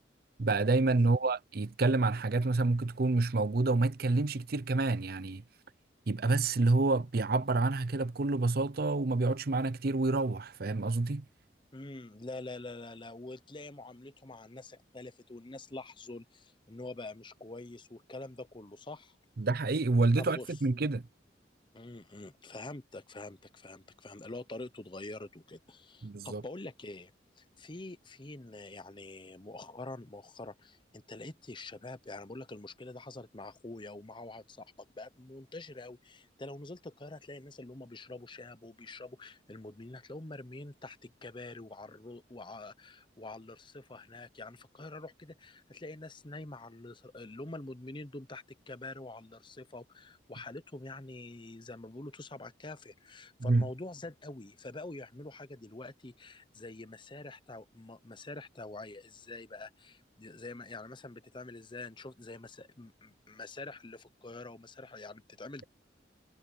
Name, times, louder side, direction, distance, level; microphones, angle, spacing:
voice 1, 0.4-5.4 6.1-11.2 19.4-21.1 26.0-26.4 53.4-53.7, right 3 dB, 55° right, 0.6 m, -28 dB
voice 2, 11.7-19.2 20.2-20.5 21.7-27.1 27.4-65.6, left 2 dB, 25° left, 0.9 m, -46 dB
head